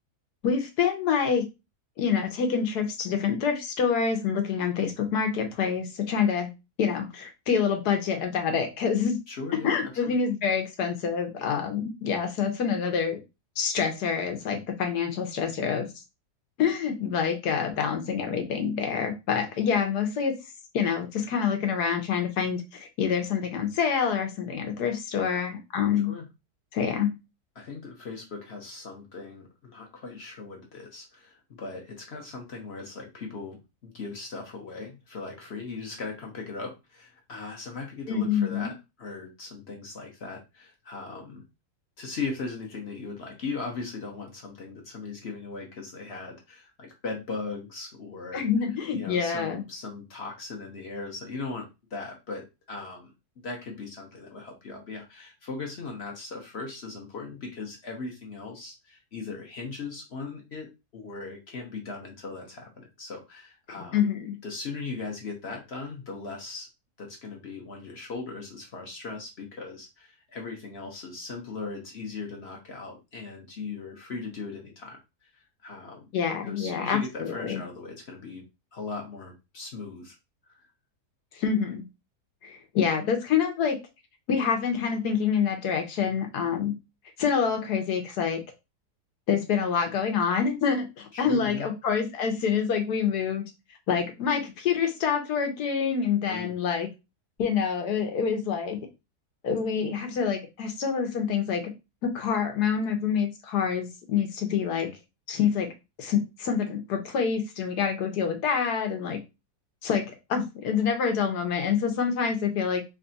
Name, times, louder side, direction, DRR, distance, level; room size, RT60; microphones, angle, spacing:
voice 1, 0.4-1.5 2.0-6.5 6.8-9.2 9.6-13.2 13.6-15.9 16.6-20.3 20.7-26.1 26.7-27.2 38.1-38.7 48.3-49.6 63.8-64.4 76.1-77.6 81.3-81.8 82.4-83.8 84.3-86.8 87.2-88.4 89.3-93.4 93.9-96.9 97.4-98.8 99.4-101.6 102.0-104.9 105.3-105.7 106.0-109.2 109.8-112.8, left 7 dB, 80° left, 5 dB, 1.4 m, -27 dB
voice 2, 9.3-9.7 10.0-10.1 26.0-26.3 27.6-38.7 39.0-41.4 42.0-48.5 48.9-64.0 64.4-66.7 67.0-76.1 76.4-78.4 78.7-80.2 80.4-80.7 91.1-91.7 96.3-96.5, left 4 dB, 50° left, 1 dB, 0.9 m, -38 dB
3.3 x 2.4 x 3.9 m, 0.25 s
omnidirectional pair, 1.7 m